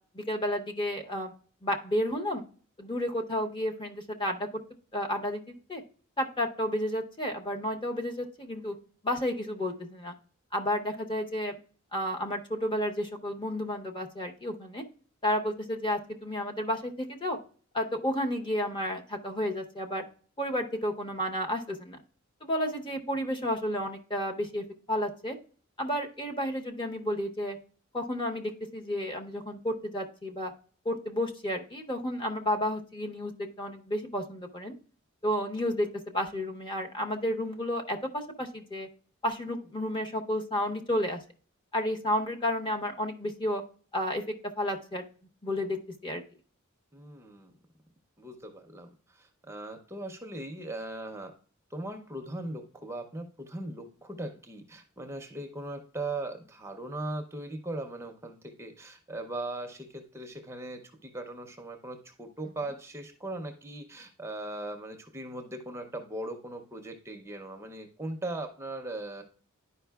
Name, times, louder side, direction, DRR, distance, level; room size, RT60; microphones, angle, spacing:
voice 1, 0.1-1.3 1.6-2.4 2.8-4.6 4.9-5.8 6.2-8.7 9.0-10.1 10.5-11.5 11.9-14.8 15.2-17.4 17.7-20.0 20.4-22.0 22.4-25.4 25.8-27.6 27.9-30.5 30.8-34.7 35.2-35.9 36.1-38.9 39.2-41.2 41.7-43.6 43.9-45.0 45.4-45.8 46.0-46.2, left 1 dB, 25° left, 4 dB, 0.8 m, -31 dB
voice 2, 46.9-47.5 48.2-51.3 51.7-69.2, right 2 dB, 15° right, 4 dB, 0.6 m, -39 dB
11.0 x 5.0 x 2.3 m, 0.42 s
head